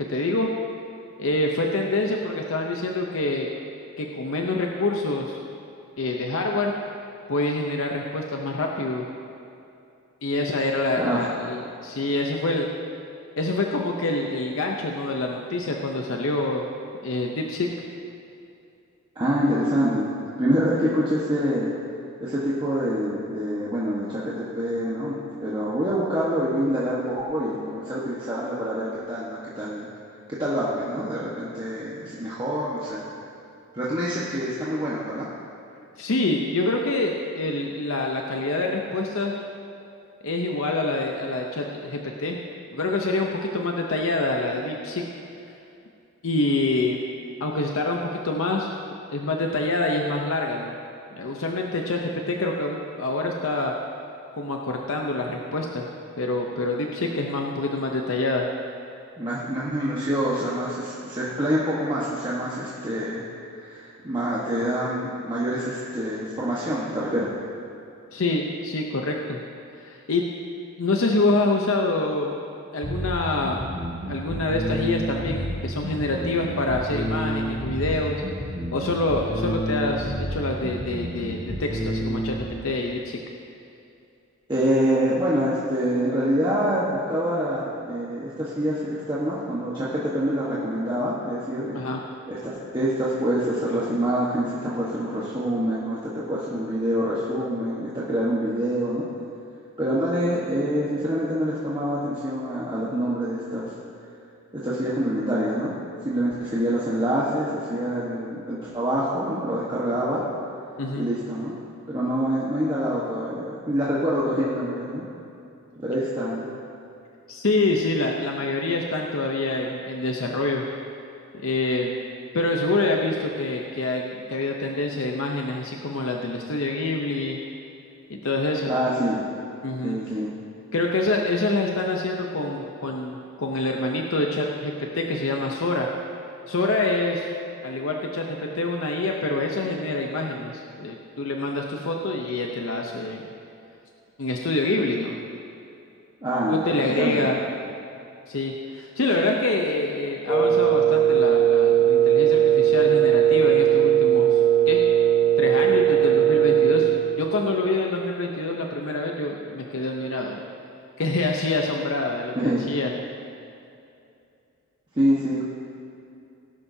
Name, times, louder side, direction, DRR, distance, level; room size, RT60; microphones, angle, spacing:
voice 1, 0.1-0.5 1.2-3.5 4.0-5.4 6.0-6.7 7.3-9.1 10.2-12.7 13.4-16.6 17.0-17.7 36.0-39.4 40.2-42.4 42.7-45.0 46.2-47.0 47.4-48.8 49.1-50.7 51.1-53.7 54.4-55.9 56.2-58.5 68.1-69.4 69.8-70.2 70.8-72.3 72.7-73.7 74.1-78.2 78.7-83.2 91.7-92.0 110.8-111.1 117.3-120.6 121.3-122.0 122.3-127.4 128.1-128.7 129.6-130.0 130.7-135.9 136.5-137.3 137.6-143.2 144.2-145.2 146.5-147.4 148.3-154.8 155.4-156.9 157.2-160.4 161.0-162.9, left 2 dB, 65° left, 1 dB, 0.7 m, -26 dB
voice 2, 19.1-20.1 20.4-21.7 22.2-29.9 30.3-33.0 33.7-35.3 59.2-63.2 63.5-67.3 84.5-91.8 92.3-99.0 99.8-103.7 104.6-105.7 106.0-110.2 111.0-111.5 111.9-115.0 115.8-116.5 128.7-129.2 129.8-130.3 146.2-147.3 162.3-162.6 164.9-165.4, equal, 20° right, -8 dB, 1.2 m, -26 dB
sound 1, 72.8-82.4, equal, 40° right, 2.6 m, -29 dB
Wind instrument woodwind instrument, 150.3-157.0, right 11 dB, 5° left, 1.0 m, -18 dB
17.5 x 11.0 x 2.8 m, 2.6 s
head